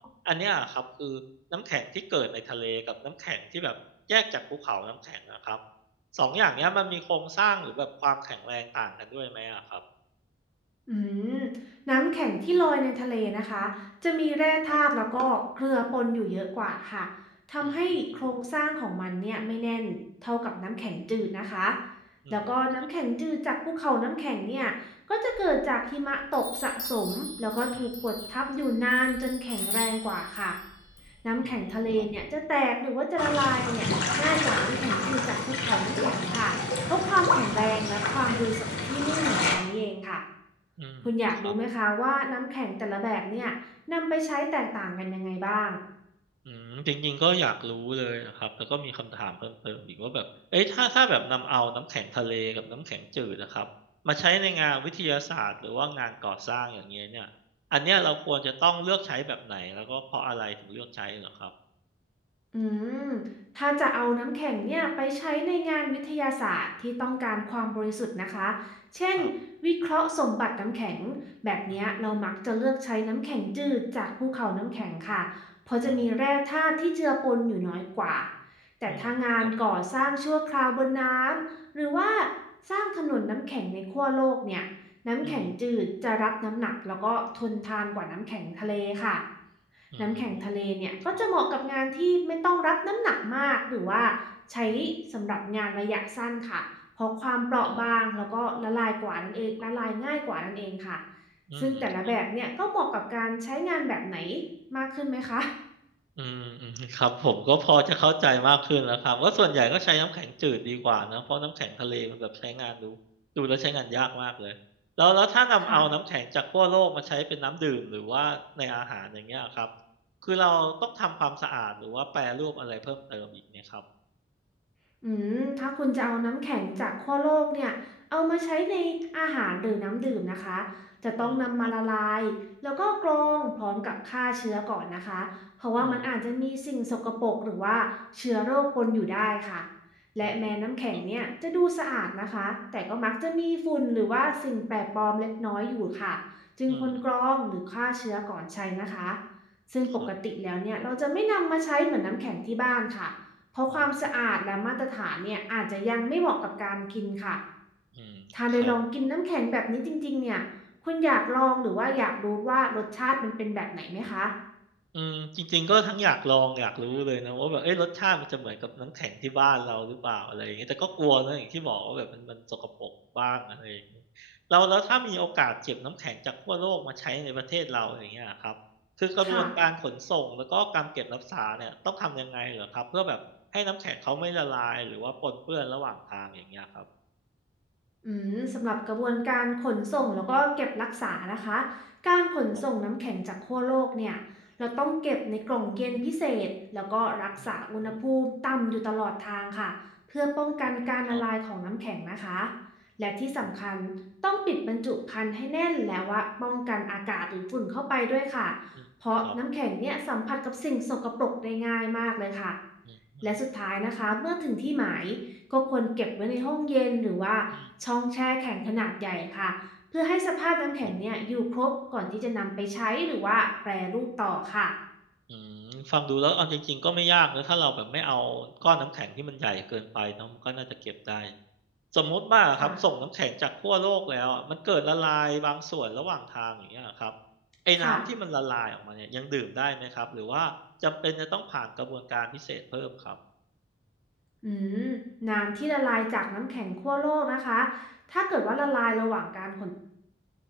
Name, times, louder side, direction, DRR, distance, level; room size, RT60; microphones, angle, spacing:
voice 1, 0.3-1.2 1.5-3.7 4.1-5.6 6.1-9.8 14.7-14.8 22.3-22.4 32.0-32.1 40.8-41.1 41.4-41.5 46.5-50.2 50.5-53.7 54.0-57.3 57.7-61.5 69.2-69.3 75.9-76.0 78.8-79.0 79.4-79.5 85.2-85.4 89.9-90.2 101.5-101.7 106.2-113.0 113.4-114.5 115.0-119.7 120.3-123.4 123.7-123.8 131.2-131.3 146.7-147.0 158.0-158.3 158.6-158.8 164.9-172.9 173.2-173.8 174.2-178.5 179.0-183.2 183.5-186.8 201.1-201.2 209.2-209.3 213.2-213.3 225.3-230.7 231.1-231.3 231.9-237.1 237.7-240.5 240.8-243.2, right 7 dB, 65° right, 15 dB, 0.3 m, -28 dB
voice 2, 10.9-11.5 11.9-17.1 17.5-21.8 22.3-30.6 31.2-33.9 34.2-36.5 36.9-40.2 41.0-43.5 43.9-45.8 62.5-63.2 63.5-69.3 69.6-71.2 71.4-78.3 78.8-82.3 82.7-84.6 85.0-89.2 90.0-94.2 94.5-96.6 97.0-101.0 101.6-104.4 104.7-105.5 115.7-115.8 125.0-127.7 128.1-130.6 131.0-132.4 132.6-137.9 138.1-139.7 140.2-146.2 146.6-149.2 149.7-153.1 153.5-157.4 158.3-160.4 160.8-164.3 179.2-179.5 188.0-194.2 194.6-199.7 200.1-202.5 203.0-203.9 204.2-208.5 209.0-212.6 213.2-217.5 217.8-219.5 219.9-224.7 232.6-232.7 237.8-238.0 244.4-249.7, equal, ahead, -1 dB, 0.6 m, -28 dB
Chime, 25.3-26.0 26.3-32.2, left 2 dB, 20° left, 1.0 m, -38 dB
sound 1, 33.2-39.6, left 2 dB, 90° left, 1.0 m, -28 dB
9.0 x 3.4 x 3.5 m, 0.73 s
head